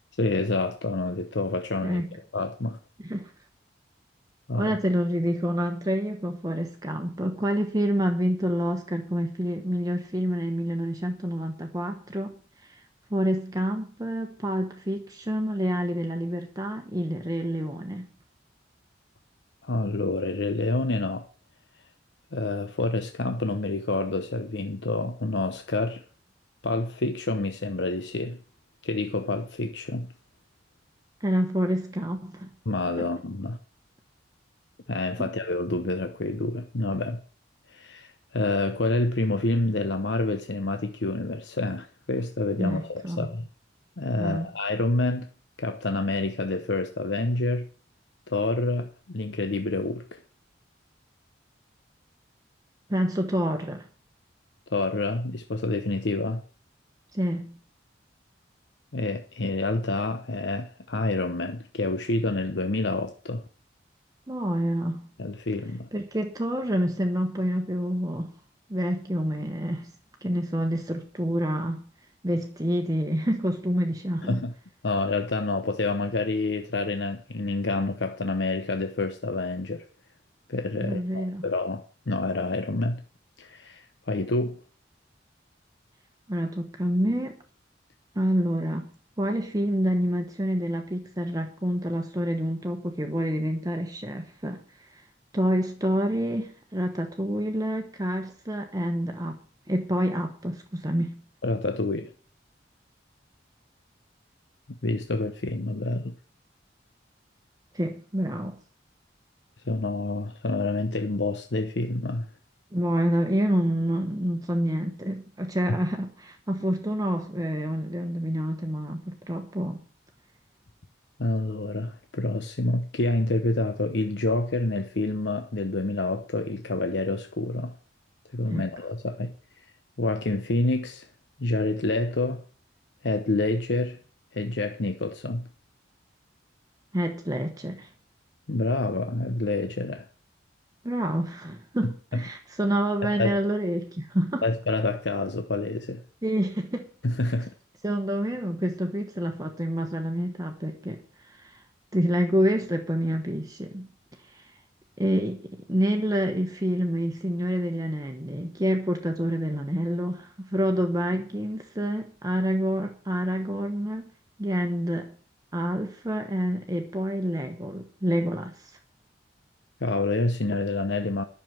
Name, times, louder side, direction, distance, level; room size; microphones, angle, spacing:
voice 1, 0.2-2.8 4.5-4.7 19.6-21.3 22.3-26.0 26.6-28.4 28.8-30.1 32.7-33.6 34.9-37.2 37.7-43.5 44.0-45.3 45.6-47.7 48.3-50.2 54.7-56.4 58.9-63.4 65.2-65.9 74.2-74.5 74.8-79.9 80.5-83.0 83.4-84.6 101.4-102.1 104.7-106.2 109.7-112.3 115.7-115.8 121.2-127.7 128.3-129.3 130.0-131.1 131.4-132.4 133.0-134.0 134.3-135.5 138.5-140.1 142.1-142.2 143.2-143.3 144.4-146.0 147.0-147.5 169.8-171.2, left 2 dB, 80° left, 0.9 m, -28 dB
voice 2, 4.5-12.8 13.1-18.1 31.2-32.5 33.0-33.1 35.2-35.3 42.6-43.3 44.2-44.5 52.9-53.9 57.1-57.6 64.3-65.1 65.9-68.4 68.7-69.9 70.2-71.9 72.2-74.4 80.7-81.5 86.3-87.4 88.1-88.9 89.2-95.0 95.3-99.4 99.7-101.2 107.7-108.6 112.7-119.8 128.5-128.7 136.9-137.9 140.8-144.5 146.2-146.9 147.8-151.6 151.9-153.9 154.2-154.6 155.0-164.1 164.4-165.1 165.5-168.8, equal, 20° right, 1.1 m, -28 dB
11.0 x 6.8 x 9.1 m
head